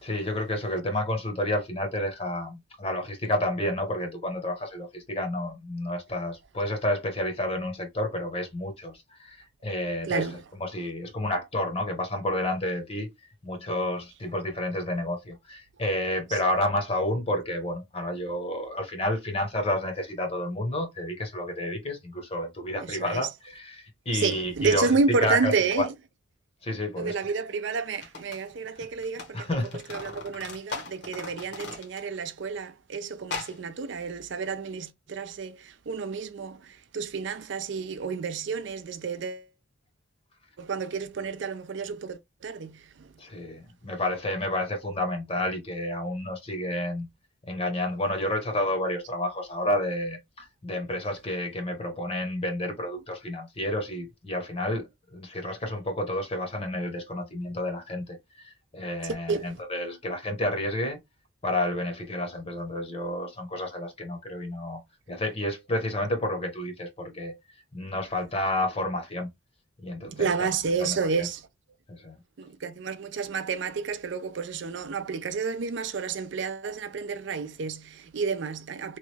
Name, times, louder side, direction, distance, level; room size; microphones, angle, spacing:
voice 1, 0.0-9.4 9.6-13.1 13.4-24.9 25.2-25.9 26.6-27.2 29.3-29.8 43.2-47.1 47.5-61.0 61.4-64.8 65.1-67.4 67.7-69.3 69.8-70.3 70.8-71.0 71.9-72.2, left 1 dB, 30° left, 0.8 m, -30 dB
voice 2, 10.0-10.4 16.3-16.4 22.8-23.3 24.1-25.9 27.0-29.5 29.9-39.5 40.6-43.1 59.0-59.5 70.0-71.5 72.4-79.0, right 4 dB, 60° right, 0.4 m, -30 dB
sound 1, 27.2-27.3 27.9-29.3 29.6-32.3 32.5-32.6 33.2-33.6, left 4 dB, 55° left, 1.0 m, -38 dB
3.1 x 2.3 x 3.2 m
head